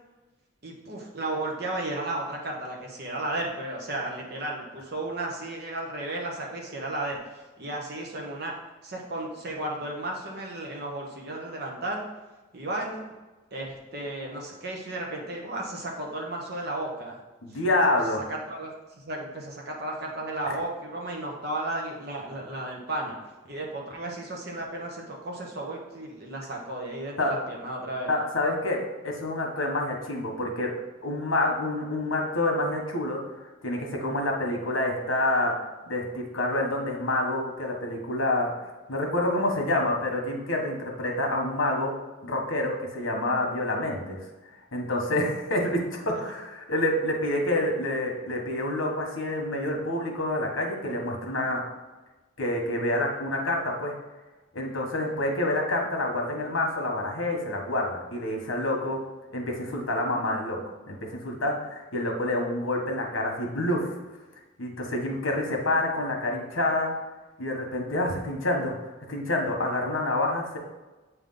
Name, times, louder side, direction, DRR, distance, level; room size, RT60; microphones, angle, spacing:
voice 1, 0.6-8.5 8.8-12.0 12.5-13.1 13.5-17.2 18.3-23.1 23.5-28.1, right 2 dB, 50° right, -1 dB, 1.2 m, -34 dB
voice 2, 17.4-18.2 20.5-20.6 27.2-27.3 28.1-28.8 29.0-30.7 31.0-35.5 35.9-38.5 38.9-41.9 42.2-44.2 44.7-51.6 52.4-53.9 54.5-59.0 59.3-60.6 60.9-64.0 64.6-66.9 67.4-68.7 69.1-70.6, left 1 dB, 75° left, 1 dB, 1.4 m, -27 dB
8.0 x 3.5 x 4.0 m, 1.2 s
head